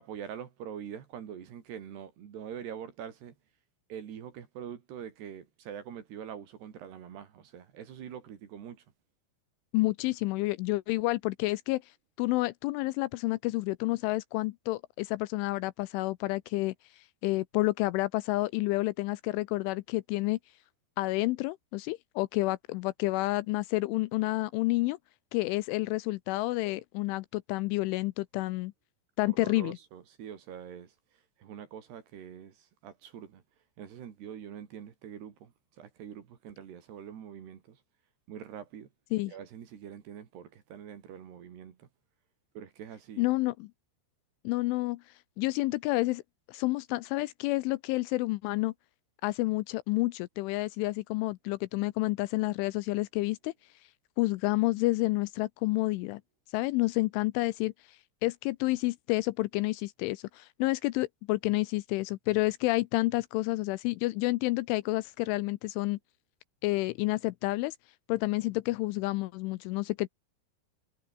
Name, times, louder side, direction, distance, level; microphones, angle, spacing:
voice 1, 0.0-3.3 3.9-8.8 29.3-30.9 31.4-33.4 33.8-37.8 38.3-38.9 39.3-41.9 42.6-43.3, right 8 dB, 60° right, 4.3 m, -44 dB
voice 2, 9.7-11.8 12.2-16.7 17.2-20.4 21.0-25.0 25.3-28.7 29.2-29.8 39.1-39.3 43.2-43.7 44.4-45.0 45.4-46.2 46.5-48.7 49.2-53.5 54.2-56.2 56.5-57.7 58.2-66.0 66.6-67.8 68.1-70.1, left 20 dB, 80° left, 2.9 m, -29 dB
omnidirectional pair, 5.9 m